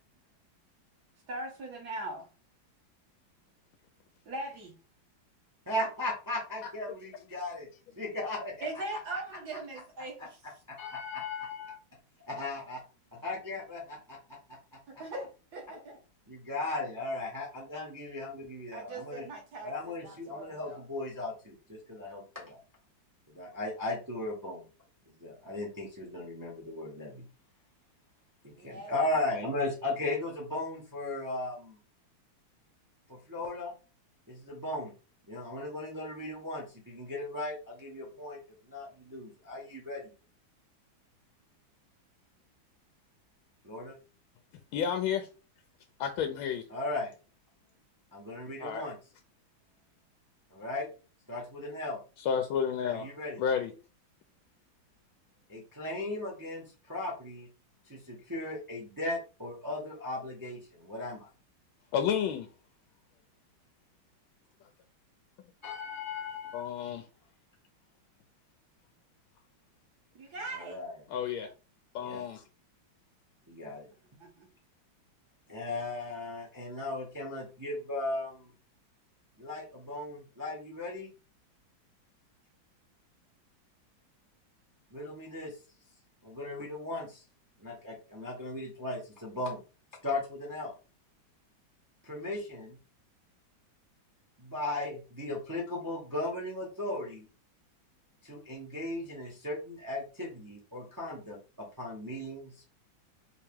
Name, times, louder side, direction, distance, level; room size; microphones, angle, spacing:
voice 1, 1.3-2.3 4.3-4.8 8.6-10.4 14.9-16.0 18.7-20.8 28.6-28.9 70.1-70.8 74.2-74.5, right 2 dB, 55° right, 1.6 m, -40 dB
voice 2, 5.7-7.7 8.0-8.7 10.2-10.3 10.7-11.8 12.3-12.8 13.1-14.8 16.3-19.3 19.6-22.6 23.3-24.6 25.2-27.2 28.4-31.8 33.1-33.7 34.3-34.9 35.3-38.4 38.7-40.1 43.6-43.9 46.7-47.1 48.1-49.0 50.5-50.9 51.3-52.0 52.9-53.4 55.5-57.5 57.9-61.3 65.6-66.6 70.5-70.9 72.0-72.4 73.5-73.9 75.5-78.5 79.4-81.1 84.9-85.5 86.2-87.2 87.6-89.6 90.0-90.7 92.0-92.8 94.4-97.3 98.2-102.7, left 2 dB, 15° right, 0.6 m, -37 dB
voice 3, 44.7-45.3 46.0-46.6 48.6-48.8 52.2-53.1 53.4-53.7 61.9-62.5 66.5-67.0 71.1-71.5 71.9-72.4, left 8 dB, 85° left, 1.4 m, -30 dB
4.4 x 2.8 x 3.5 m
omnidirectional pair, 2.1 m